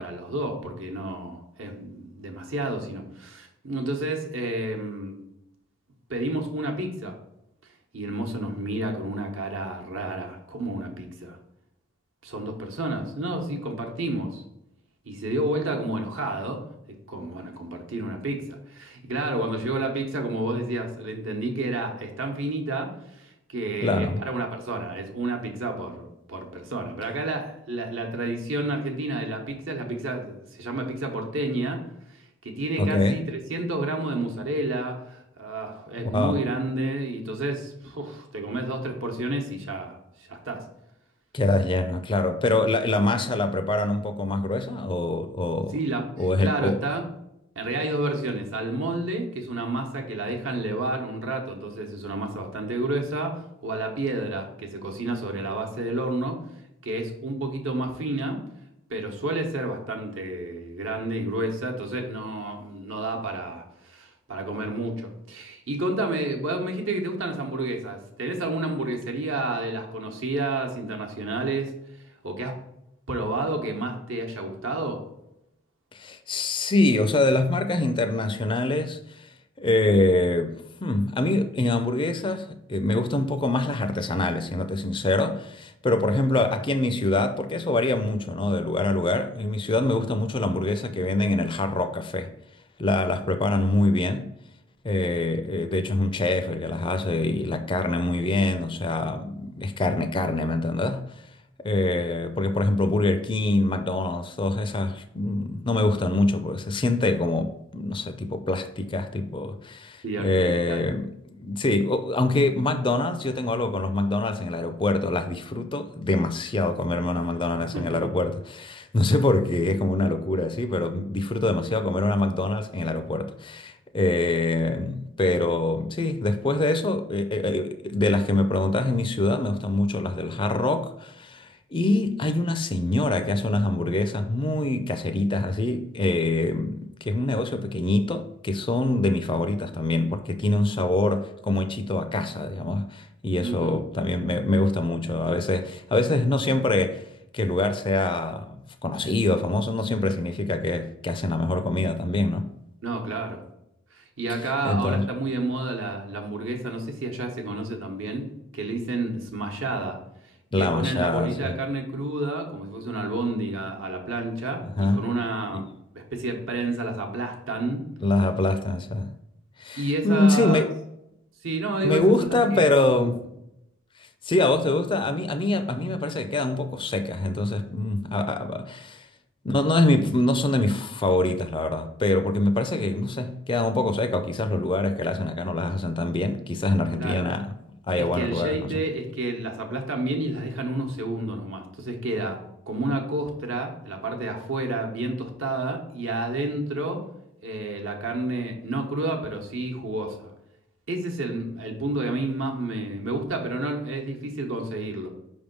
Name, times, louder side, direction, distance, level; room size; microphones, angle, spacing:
voice 1, 0.0-5.2 6.1-7.2 7.9-11.4 12.2-14.4 15.1-16.6 17.1-31.8 32.1-40.0 40.3-40.6 45.7-47.0 47.6-56.4 56.8-58.4 58.9-71.7 72.2-72.6 73.1-75.0 110.0-110.8 117.7-118.1 143.4-143.8 152.8-153.4 153.9-158.3 158.5-160.0 160.6-165.7 165.9-167.8 169.8-170.6 171.4-173.1 187.0-187.2 188.0-192.4 192.7-197.0 197.4-200.3 200.9-205.1, right 2 dB, 75° right, 1.1 m, -30 dB
voice 2, 23.8-24.2 32.8-33.2 36.0-36.4 41.3-45.8 46.2-46.8 75.9-79.3 79.6-92.3 92.8-94.3 94.8-101.1 101.6-147.0 147.3-152.5 154.3-155.1 160.5-161.6 164.6-165.1 168.0-169.1 169.6-170.7 171.8-173.2 174.0-179.1 179.4-187.5 187.9-188.7, left 2 dB, 25° left, 0.4 m, -25 dB
5.4 x 3.5 x 5.1 m
head